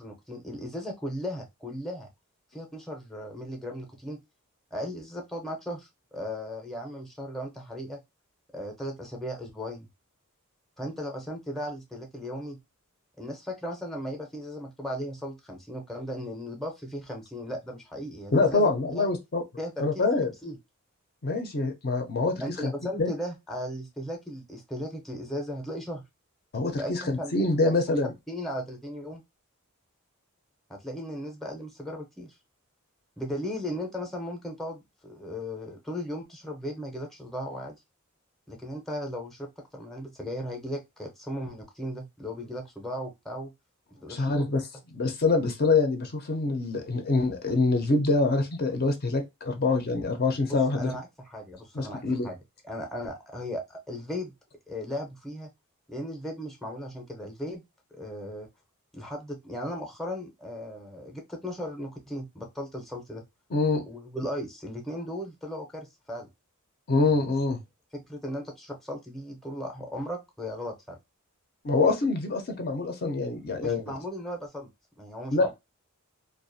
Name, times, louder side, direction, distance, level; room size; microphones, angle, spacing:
voice 1, 0.0-2.1 2.5-4.2 4.7-8.0 8.5-9.9 10.8-12.6 13.2-19.1 19.6-20.1 20.4-20.6 22.4-26.0 26.8-27.3 27.6-27.7 28.3-29.2 30.7-32.3 33.2-37.8 38.5-43.5 44.0-44.6 50.5-52.4 52.6-54.3 54.7-55.5 55.9-57.6 57.9-58.5 58.9-63.2 63.9-66.3 67.0-67.3 67.9-71.0 73.6-74.7 75.0-75.5, equal, ahead, 0.5 m, -36 dB
voice 2, 18.3-19.4 19.8-20.3 21.2-22.7 23.0-23.1 26.5-28.1 44.1-44.7 44.9-50.9 51.7-52.3 63.5-63.8 66.9-67.6 71.6-73.8 75.3-75.5, left 3 dB, 45° left, 0.5 m, -25 dB
2.4 x 2.2 x 2.5 m
head